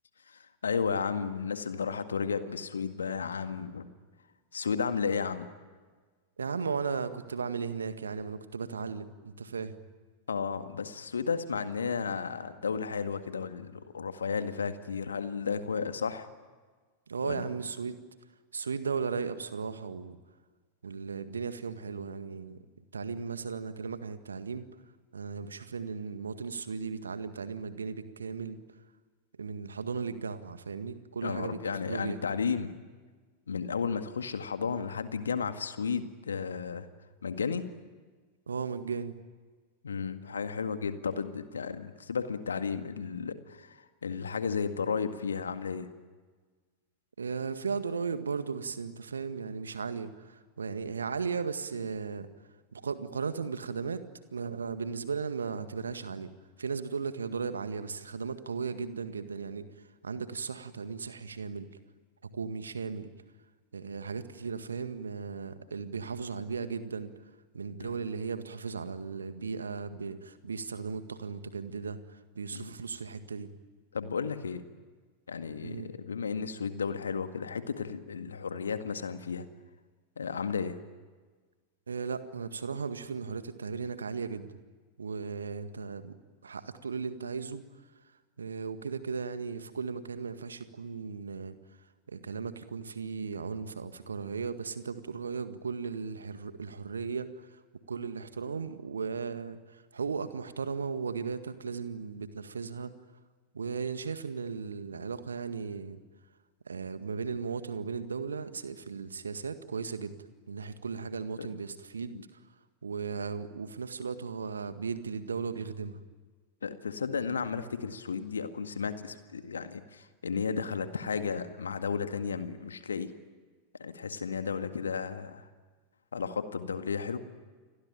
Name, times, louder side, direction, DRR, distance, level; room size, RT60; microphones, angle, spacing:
voice 1, 0.3-3.9 4.5-5.5 10.3-16.3 17.2-17.4 31.2-32.7 33.5-36.9 37.2-37.7 39.8-45.9 67.8-67.9 72.5-72.6 73.9-74.6 75.3-79.5 80.2-80.8 111.4-111.5 112.1-112.2 116.6-123.1 123.8-125.5 126.1-127.2, left 6 dB, 70° left, 9 dB, 1.9 m, -33 dB
voice 2, 6.4-9.8 17.1-18.0 18.5-20.2 20.8-22.6 22.9-24.7 25.1-28.6 29.4-32.2 38.5-39.1 47.2-52.3 52.7-54.0 54.3-56.3 56.6-59.7 60.0-61.7 62.3-63.1 63.7-67.1 67.5-73.5 75.6-75.9 81.9-84.6 85.0-86.1 86.4-87.6 88.4-91.6 92.1-97.5 97.9-102.9 103.5-106.0 106.7-110.2 110.5-112.4 112.8-116.0, right 5 dB, 70° right, 11 dB, 1.8 m, -36 dB
29.0 x 22.0 x 9.2 m, 1.4 s
figure-of-eight pair, 90°, 0 cm